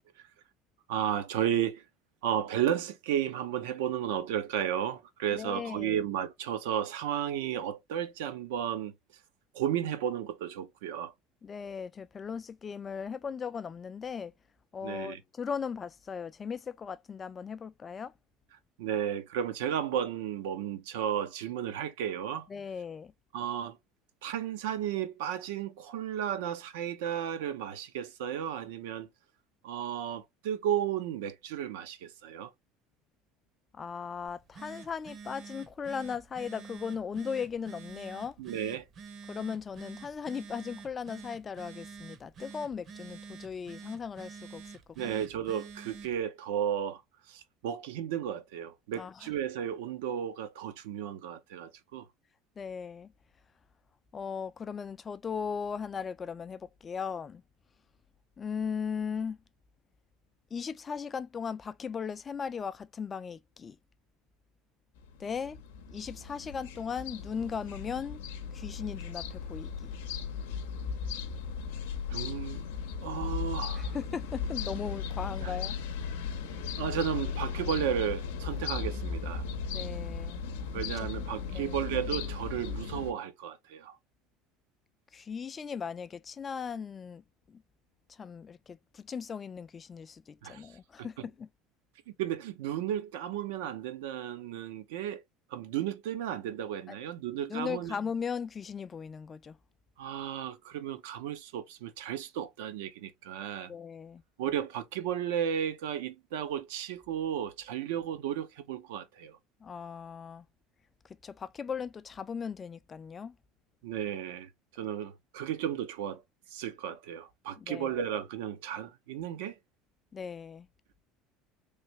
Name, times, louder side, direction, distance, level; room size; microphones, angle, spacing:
voice 1, 0.9-1.8 2.2-8.9 9.5-11.1 14.8-15.2 18.8-22.5 23.3-23.8 24.2-29.1 29.6-32.5 38.4-38.8 45.0-47.0 47.3-52.0 72.1-72.6 73.0-74.0 75.4-75.5 76.8-79.4 80.7-84.0 90.4-90.7 92.2-95.2 95.5-97.9 100.0-103.7 104.4-109.4 113.8-114.5 114.8-116.2 116.5-119.6, right 10 dB, 80° right, 0.6 m, -33 dB
voice 2, 5.3-6.0 11.4-14.3 14.7-18.1 22.5-23.1 33.7-38.4 39.3-44.8 48.9-49.3 52.6-53.1 54.1-57.4 58.4-59.4 60.5-63.8 65.2-65.6 65.9-68.2 68.5-69.9 73.7-75.8 79.7-80.4 81.0-81.1 81.5-81.8 85.1-87.6 88.1-91.5 96.9-97.0 97.5-99.6 103.7-104.2 109.6-110.5 111.0-113.4 117.6-118.0 120.1-120.7, left 6 dB, 30° left, 0.3 m, -38 dB
Telephone, 34.3-46.2, right 5 dB, 45° right, 0.8 m, -48 dB
ambiente parque chico rotonda, 65.0-83.1, left 6 dB, 85° left, 0.6 m, -36 dB
3.2 x 2.6 x 2.9 m
supercardioid pair, 90°, 0 cm